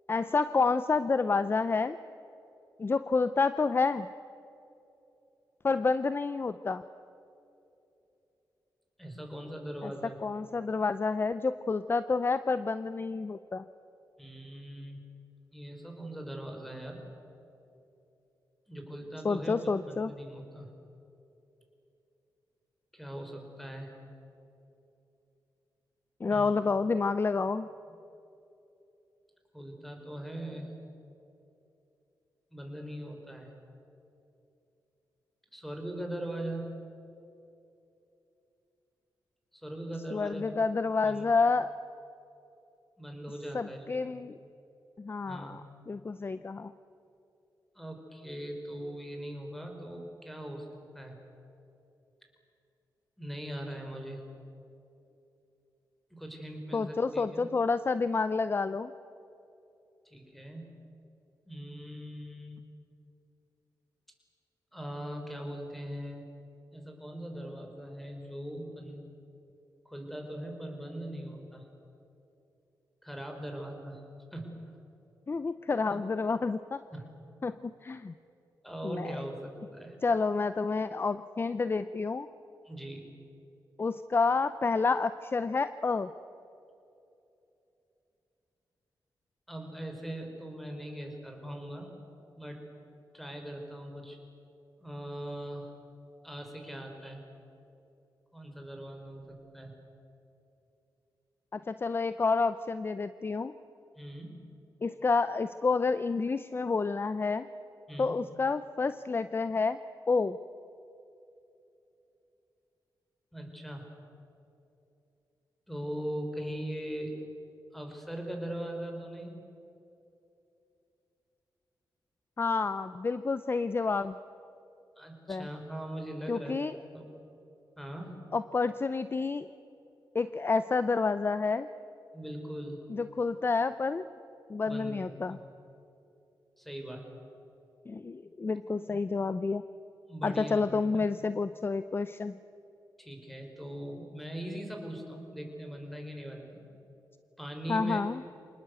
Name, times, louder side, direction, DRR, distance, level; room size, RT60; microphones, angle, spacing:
voice 1, 0.1-2.0 2.8-4.1 5.6-6.8 9.8-9.9 10.2-13.7 19.2-20.1 26.2-27.7 40.1-41.7 43.5-44.3 45.0-45.6 45.9-46.7 56.7-58.9 75.3-76.8 77.4-78.1 78.8-79.1 80.0-82.3 83.8-86.1 101.5-103.5 104.8-107.5 108.0-109.8 110.1-110.4 122.4-124.2 125.3-125.5 126.3-126.8 128.3-129.5 130.1-131.7 132.9-134.0 134.5-135.4 137.9-139.6 140.2-142.4 147.7-148.2, left 4 dB, 30° left, 13 dB, 0.6 m, -29 dB
voice 2, 9.0-10.1 14.2-15.0 15.5-17.0 18.7-20.7 22.9-23.9 26.3-26.5 29.5-30.7 32.5-33.5 35.5-36.8 39.5-40.4 41.0-41.3 43.0-44.0 45.2-45.6 47.7-50.7 50.9-51.2 53.2-54.2 56.1-57.5 60.0-60.8 61.5-62.6 64.7-66.2 66.7-69.1 69.8-71.7 73.0-74.0 74.3-74.7 75.8-76.0 76.9-77.1 78.6-80.0 82.6-83.1 89.5-91.9 92.4-92.6 93.1-94.2 94.8-95.7 96.2-97.2 98.3-99.8 103.9-104.5 107.9-108.2 113.3-113.9 115.7-117.2 117.7-119.4 125.0-126.6 126.9-127.1 127.8-128.1 132.1-132.8 134.6-135.4 136.6-137.1 138.9-139.0 140.1-141.0 143.0-146.6 147.4-148.0, right 1 dB, ahead, 3 dB, 4.7 m, -40 dB
26.0 x 19.5 x 8.2 m, 2.9 s
cardioid pair, 95°, 8 cm